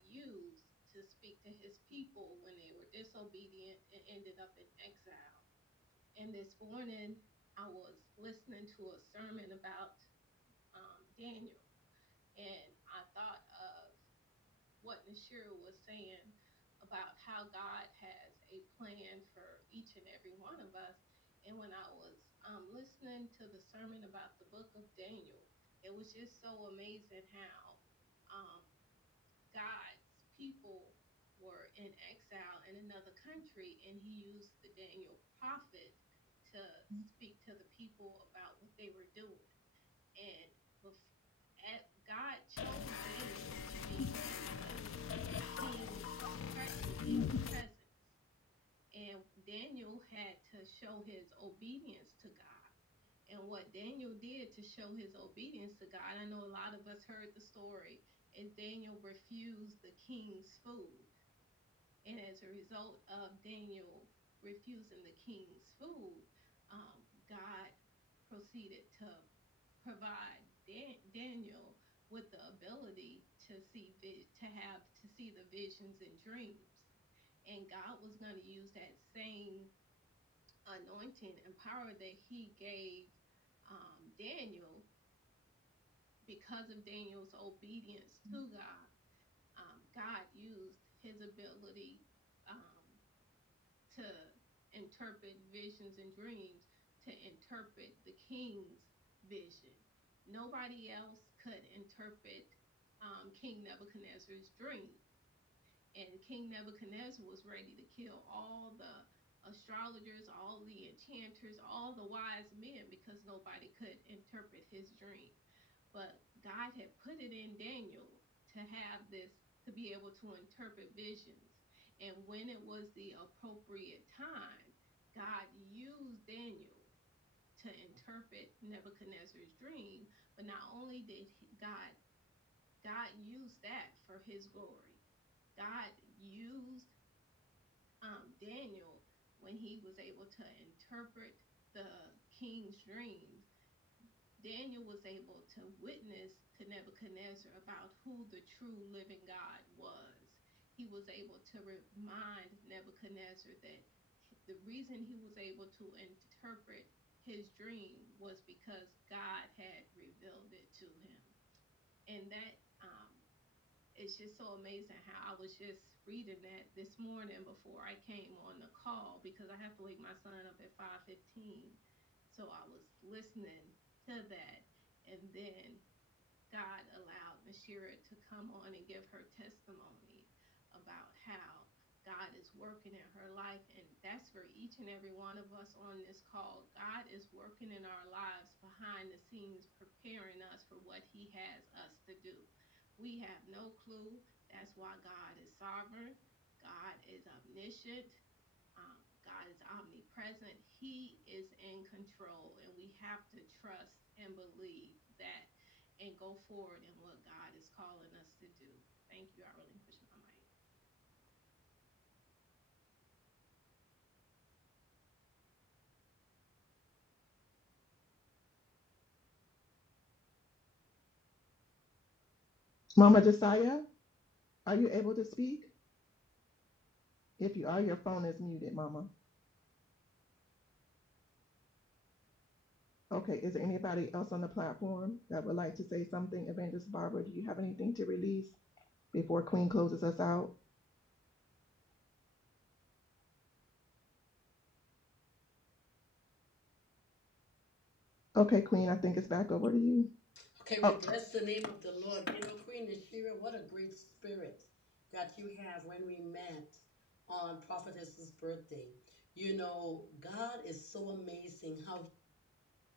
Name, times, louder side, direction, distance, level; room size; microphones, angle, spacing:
voice 1, 0.0-5.4 6.1-7.2 7.6-10.1 10.7-11.6 11.9-13.9 14.8-20.9 21.4-25.5 25.8-27.8 28.3-28.6 29.5-30.0 30.3-30.9 31.4-35.9 36.4-39.4 40.1-40.5 40.8-41.1 41.6-44.9 45.5-46.0 46.5-47.9 48.9-52.7 53.3-61.1 62.0-64.1 64.4-67.7 68.3-69.2 69.8-76.7 77.1-79.7 80.6-83.1 83.6-84.8 86.3-88.9 89.5-92.0 92.4-93.0 93.9-94.3 94.7-98.8 99.2-99.8 100.2-102.4 103.0-105.0 105.6-109.0 109.4-118.2 118.5-119.4 119.6-121.4 121.7-124.7 125.1-126.8 127.6-131.9 132.8-135.0 135.6-136.8 138.0-139.0 139.4-141.3 141.7-143.4 144.0-144.1 144.4-153.8 154.2-156.8 157.2-161.3 162.1-163.2 163.9-171.8 172.3-173.7 174.1-174.6 175.0-175.8 176.5-181.6 182.0-189.6 190.0-194.2 194.5-196.2 196.6-198.2 198.7-208.8 209.1-210.4, right 1 dB, 40° right, 1.3 m, -53 dB
sound 1, 42.6-47.6, left 6 dB, 90° left, 0.4 m, -41 dB
voice 2, 222.9-223.9 224.7-225.6 227.4-229.1 233.1-238.5 239.1-240.5 248.3-250.1 250.8-250.9, left 3 dB, 20° left, 0.4 m, -32 dB
voice 3, 250.6-254.6 255.1-256.7 257.3-258.9 259.4-262.1, left 2 dB, 55° left, 1.6 m, -42 dB
9.0 x 4.2 x 2.9 m
head